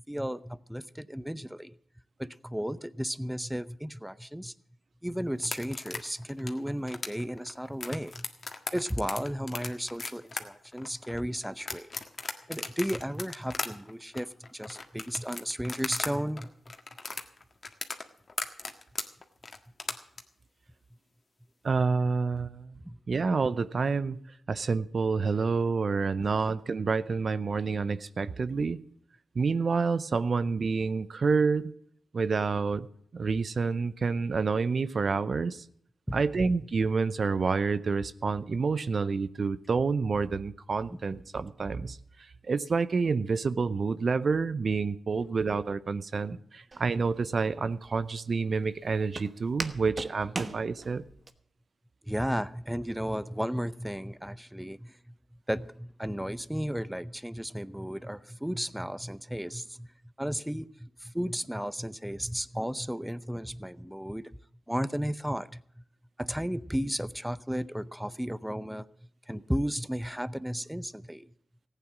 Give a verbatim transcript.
feel uplifted immediately, but cold, dismissive interactions, even with strangers, can ruin my day in a subtle way. It's wild how minor social interactions carry such weight. And do you ever have your mood shift just based on a stranger's tone? Uh, yeah, all the time. A simple hello or a nod can brighten my morning unexpectedly. Meanwhile, someone being curt without reason can annoy me for hours. I think humans are wired to respond emotionally to tone more than content sometimes. It's like a invisible mood lever being pulled without our consent. I notice I unconsciously mimic energy too, which amplifies it. Yeah, and you know what? One more thing actually that annoys me or like changes my mood are food smells and tastes. Honestly, food smells and tastes also influence my mood more than I thought. A tiny piece of chocolate or coffee aroma can boost my happiness instantly.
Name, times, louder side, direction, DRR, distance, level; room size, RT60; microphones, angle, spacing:
voice 1, 0.0-1.7 2.2-4.5 5.0-8.3 8.7-11.9 12.5-16.5 22.8-23.0 36.1-36.2 52.0-55.0 55.5-59.9 60.2-64.2 64.7-65.6 66.2-68.9 69.3-71.3, equal, 5° right, 16 dB, 0.6 m, -34 dB
sound 1, 5.4-16.1 16.4-20.2, left 3 dB, 45° left, 1.6 m, -37 dB
voice 2, 21.6-22.8 23.1-24.2 24.5-28.8 29.3-31.7 32.1-32.9 33.1-35.6 36.1-42.0 42.4-51.0, right 4 dB, 55° right, 15 dB, 0.6 m, -28 dB
Walk footsteps, 46.7-51.3, right 3 dB, 40° right, 1.2 m, -40 dB
15.0 x 9.0 x 7.3 m, 0.67 s
cardioid pair, 55°, 0 cm